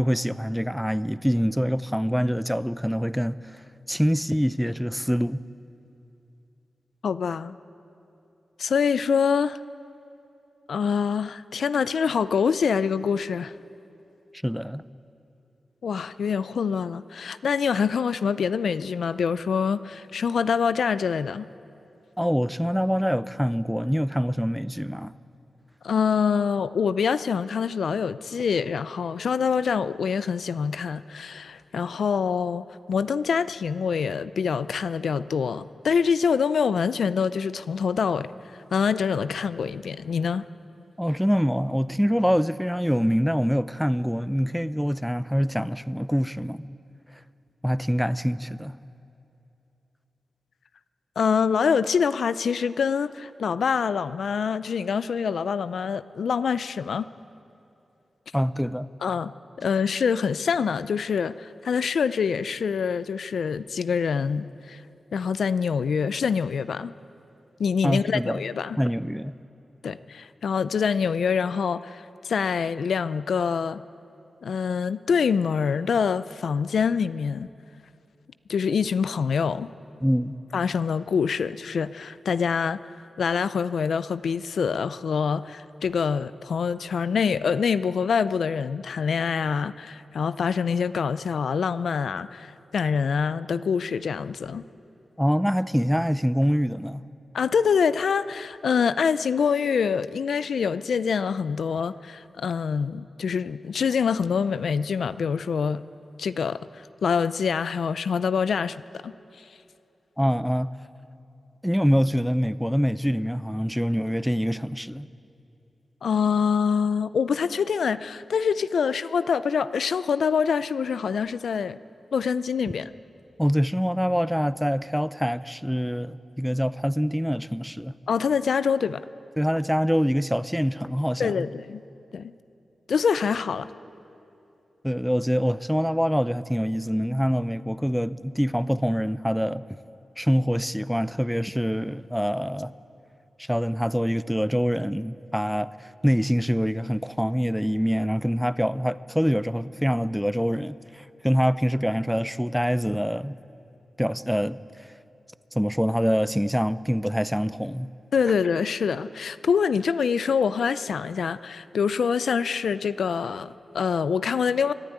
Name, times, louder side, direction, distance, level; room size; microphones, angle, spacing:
voice 1, 0.0-3.6 3.9-5.4 14.4-14.8 22.2-25.1 41.0-46.7 47.6-48.8 58.3-58.9 67.8-68.4 68.8-69.3 80.0-80.4 95.2-97.0 110.2-110.7 111.6-115.1 123.4-128.0 129.4-131.5 134.8-139.8 140.2-142.7 143.4-153.4 154.0-154.6 155.5-157.9, equal, ahead, 0.6 m, -25 dB
voice 2, 7.0-7.6 8.6-9.6 10.7-13.5 15.8-21.5 25.8-38.3 38.7-40.4 51.2-57.1 59.0-59.3 59.6-64.8 65.1-66.9 67.6-68.8 69.8-73.8 74.4-77.5 78.5-79.7 80.5-82.8 83.2-94.6 97.3-105.8 106.2-109.1 116.0-121.8 122.1-122.9 128.1-129.0 131.2-131.8 132.1-132.3 132.9-133.7 158.1-164.7, left 6 dB, 85° left, 0.4 m, -25 dB
24.0 x 12.0 x 9.3 m
cardioid pair, 55°, 0 cm